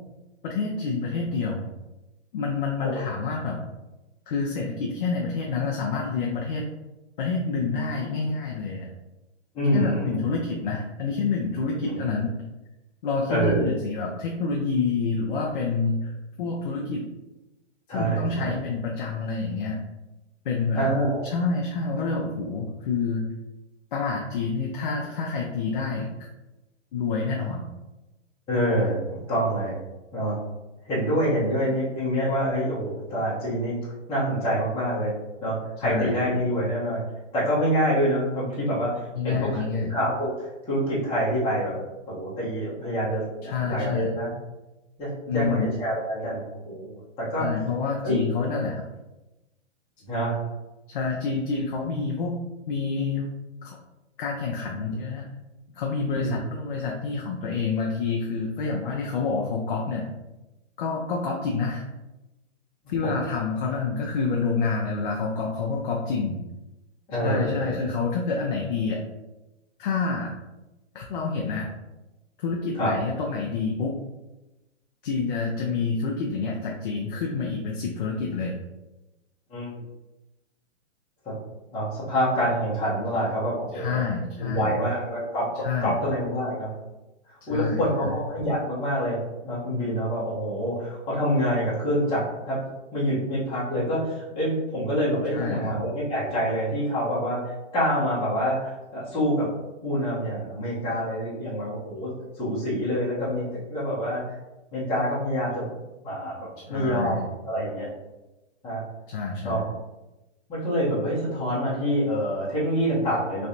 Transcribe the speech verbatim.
ประเทศจีนประเทศเดียว มัน มัน มันถามว่าแบบ คือเศรษฐกิจแค่ในประเทศนั้น มันสามารถเลี้ยงประเทศ ประเทศหนึ่งได้ง่าย ๆ เลยอะ อืแค่แบบ หนึ่ง ธุม รกิจนะ อันนี้แค่ หนึ่ง ธุรกิจเท่านั้น ลองคิดอย่างอื่นเออ สิ แบบเทคโนโลยี หรือว่าเป็นพวกธุรกิจใที่มันต้องใชช้่ ๆ เป็นประจำ อะไรอย่างเงี้ย เป็นแบอบ ใา ช่ ๆ มันก็เลย โอ้โฮ คือตลาดจีนนี่ ถ้า ถ้าใครตีได้ ค รวยแน่นอน เออ ถูกต้องเลยเนาะ เห็นด้วย เห็นด้วยนิดหนึ่งเนี่ยว่า เฮ้ย โอ้โฮ ตลาดจีนนี่น่าสนใจมาก ๆ เลยเนาะ ใใครตีได้ช่ นี่รวยแน่นอน แต่ก็ไม่ง่ายด้วยเนาะ ตรงที่แบบว่าไม่งเห็นพวก ข่า ่าย ๆ ข่าว พวกธุรกิจไทยที่ไปแบบ โอ้โฮ ตี พยายามจะ ใหลัก ชเ่ ๆ จ็ด ล้าน แยก อืแยก market ม share ตรงนั้นกัน โอ้โฮ แต่กใ็ ช่ เพราะว่าเออ จีนเขานั่นแหละ นะ ใช่ จีน จีนเขามีพวก มี ข การแข่งขันมันเยอะ เขามีบริษัทนู่นบริษัทนี่ของตัวเอง บางทีคือก็อย่างว่าที่เขาบอกว่าเขาก๊อบเนี่ย ก็ ก็ก๊อบจริงนะ ที่เวลาทำเขานั่น ก็คือเป็นโรงงานอะ เวลาเขาก๊อบ เขาก็ก๊อบจริง เอใช่ ๆ คืออ เขา ถ้าเกิดอันไหนดีอะ ถ้า ถ้าเราเห็นอะ ธุรกิจครไหนับ ตรงไหนดีปุ๊บ จีนจะ จะมีธุรกิจอย่างเงี้ยจากจีนขึ้นมาอีกเป็น สิบ ธุรกิจเลย อืม ครับ เนาะ สภาพการแข่งขันตลาดเขาแบบ โอ้โฮ ใชแบบมั่ นไวมาก แล้วก๊อบ ๆ ใชก๊อบต่ ัวไหนไม่ได้เนาะ ใอชุ่ แล้วคนเขาก็ขยันมาก ๆ เลยเนาะคุณบีมเนาะ แบบ โอ้โฮ เขาทำงานกับเครื่องจักรแทบไม่หยุดไม่พักเลย ก็ เอ๊ะ ผมก็เลยแบบ เอ๊ใชะ ่หลัง ๆ ผมไม่แปลกใจเลยที่เขาแบบว่าก้าวมาแบบว่า เอ่อ สู้กับผู้นำอย่างอเมริกาเลย อย่างแบบ โอ้โฮ สูสีเลย แล้วก็เม ก ก็แบบว่าอเมริกาก็พยายามจะ อ่า แบบใชไม่ยอม ่ อะไรอย่างเงี้ย ครับ ใช่ เนาะ ๆ มันก็เลยแบบ เฮ้ย สะท้อนมาที่ เอ่อ เทคโนโลยีต่าง ๆ เลยเนาะ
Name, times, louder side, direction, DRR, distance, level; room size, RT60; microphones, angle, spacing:
voice 1, 0.4-1.6 2.3-3.6 4.3-6.7 7.2-8.9 9.7-12.3 13.0-16.1 16.4-17.0 17.9-19.8 20.4-20.9 21.2-23.3 23.9-26.1 26.9-27.7 35.8-36.4 39.2-39.9 43.5-44.1 45.3-45.7 47.4-48.8 50.9-52.4 52.7-53.3 53.6-53.8 54.2-55.3 55.7-60.1 60.8-61.9 62.9-66.4 67.2-69.0 69.8-70.3 70.9-71.7 72.4-73.9 75.0-78.5 83.7-84.7 85.6-86.0 87.5-88.1 95.3-95.7 106.7-107.2 109.1-109.6, left 4 dB, 45° left, -1 dB, 0.5 m, -28 dB
voice 2, 9.5-10.2 11.9-12.1 13.3-13.7 17.9-18.6 20.7-21.2 28.5-29.0 29.3-29.8 30.1-30.4 30.8-33.8 34.1-35.1 35.4-37.0 37.3-41.8 42.1-44.3 45.0-46.9 47.2-47.5 48.0-48.2 50.0-50.4 56.2-56.3 63.0-63.1 67.1-67.9 72.7-72.9 79.5-79.8 81.2-81.3 81.7-84.0 84.4-86.7 87.3-89.2 89.4-92.6 92.9-99.5 99.8-104.2 104.7-105.7 106.0-107.9 108.6-108.8 109.4-109.6 110.5-113.5, equal, 15° left, -10 dB, 1.3 m, -26 dB
3.2 x 3.2 x 2.8 m, 1.0 s
hypercardioid pair, 145°, 37 cm